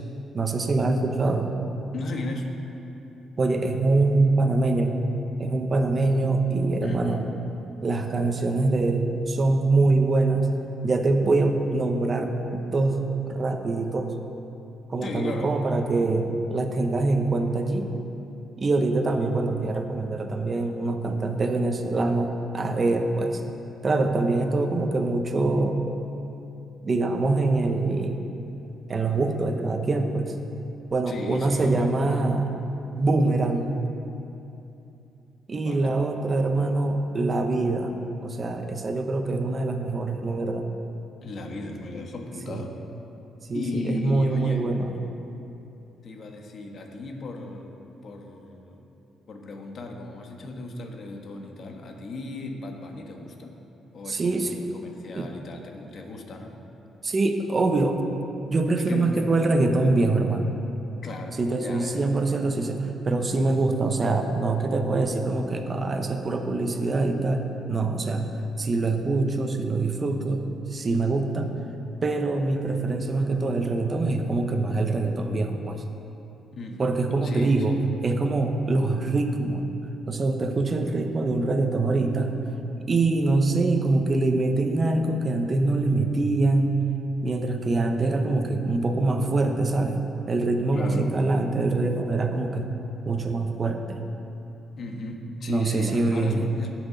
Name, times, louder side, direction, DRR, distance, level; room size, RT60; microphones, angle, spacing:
voice 1, 0.3-1.5 3.4-5.0 5.4-7.2 7.8-10.5 10.8-14.1 14.9-17.9 18.6-23.4 23.8-25.8 26.8-28.2 28.9-30.3 30.9-32.6 32.9-33.7 35.5-38.0 38.2-40.7 42.5-42.6 43.5-44.9 54.1-54.6 55.2-55.3 57.0-58.0 58.5-60.5 61.4-68.2 68.6-70.4 70.7-71.5 72.0-75.8 76.8-77.8 78.0-79.6 80.1-82.4 82.9-86.8 87.2-90.0 90.3-92.7 93.0-94.0 95.5-96.5, right 3 dB, 35° right, 5 dB, 1.0 m, -24 dB
voice 2, 1.9-2.6 6.8-7.3 15.0-15.5 31.1-32.2 35.6-36.0 41.2-42.7 43.5-44.6 46.0-48.8 49.3-53.6 53.9-54.5 54.8-56.5 58.7-59.2 61.0-62.0 76.5-77.8 90.7-91.1 94.8-96.7, left 2 dB, 55° left, 2 dB, 1.3 m, -35 dB
18.0 x 6.2 x 4.1 m, 2.9 s
cardioid pair, 90°, 0 cm